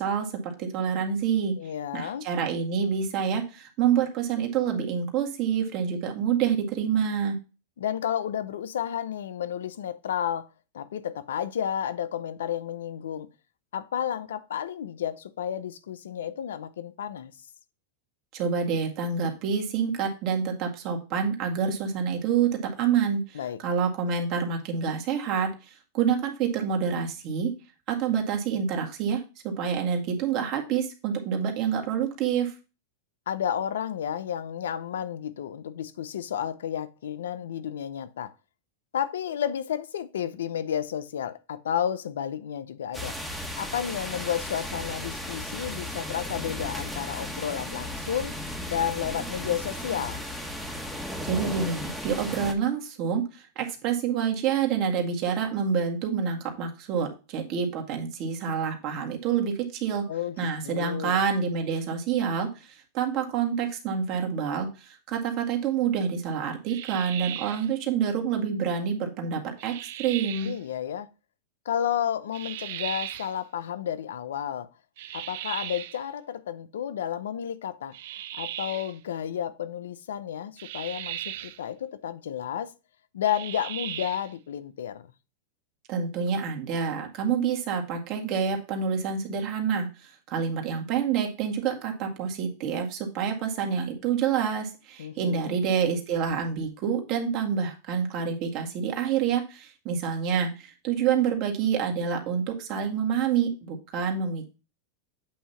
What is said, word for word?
universal seperti toleransi. Nah, Iya. cara ini bisa ya membuat pesan itu lebih inklusif dan juga mudah diterima. Dan kalau udah berusaha nih menulis netral, tapi tetap aja ada komentar yang menyinggung. Apa langkah paling bijak supaya diskusinya itu nggak makin panas? Coba deh tanggapi singkat dan tetap sopan agar suasana itu tetap aman. Baik. Kalau komentar makin gak sehat, gunakan fitur moderasi atau batasi interaksi ya, supaya energi itu nggak habis untuk debat yang nggak produktif. Ada orang ya yang nyaman gitu untuk diskusi soal keyakinan di dunia nyata, tapi lebih sensitif di media sosial atau sebaliknya juga ada. Apa nih yang membuat suasana diskusi bisa merasa beda antara obrolan langsung dan lewat media sosial? Jadi gini, di obrolan langsung, ekspresi wajah dan nada bicara membantu menangkap maksud. Jadi potensi salah paham itu lebih kecil. Oh Nah, gitu. sedangkan di media sosial, tanpa konteks nonverbal, kata-kata itu mudah disalahartikan dan orang itu cenderung lebih berani berpendapat ekstrim. Iya ya. Kalau mau mencegah salah paham dari awal, apakah ada cara tertentu dalam memilih kata atau gaya penulisan ya supaya maksud kita itu tetap jelas dan nggak mudah dipelintir? Tentunya ada. Kamu bisa pakai gaya penulisan sederhana, kalimat yang pendek, dan juga kata positif supaya pesan yang itu jelas. Hindari Mhm. deh istilah ambigu dan tambahkan klarifikasi di akhir ya. Misalnya, tujuan berbagi adalah untuk saling memahami, bukan memikirkan.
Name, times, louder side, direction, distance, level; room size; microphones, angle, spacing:
voice 1, 0.0-1.6 1.9-7.4 18.3-22.5 22.8-27.5 27.9-32.5 51.2-60.0 60.4-69.7 70.0-70.5 85.9-104.4, right 7 dB, 45° right, 1.8 m, -27 dB
voice 2, 1.6-2.3 7.8-10.5 10.7-13.3 13.7-17.3 23.3-23.6 33.3-38.3 38.9-43.2 43.6-48.3 48.7-50.2 60.1-61.2 70.4-71.1 71.7-74.7 75.1-82.7 83.1-85.1 95.0-95.6, left 9 dB, 85° left, 0.6 m, -31 dB
sound 1, 42.9-52.5, left 1 dB, 5° left, 1.4 m, -35 dB
sound 2, 66.7-67.7 69.6-70.6 72.3-73.4 75.0-76.0 77.9-79.0 80.6-81.6 83.2-84.3, right 13 dB, 65° right, 0.5 m, -37 dB
8.4 x 2.9 x 5.7 m
hypercardioid pair, 115°, 0 cm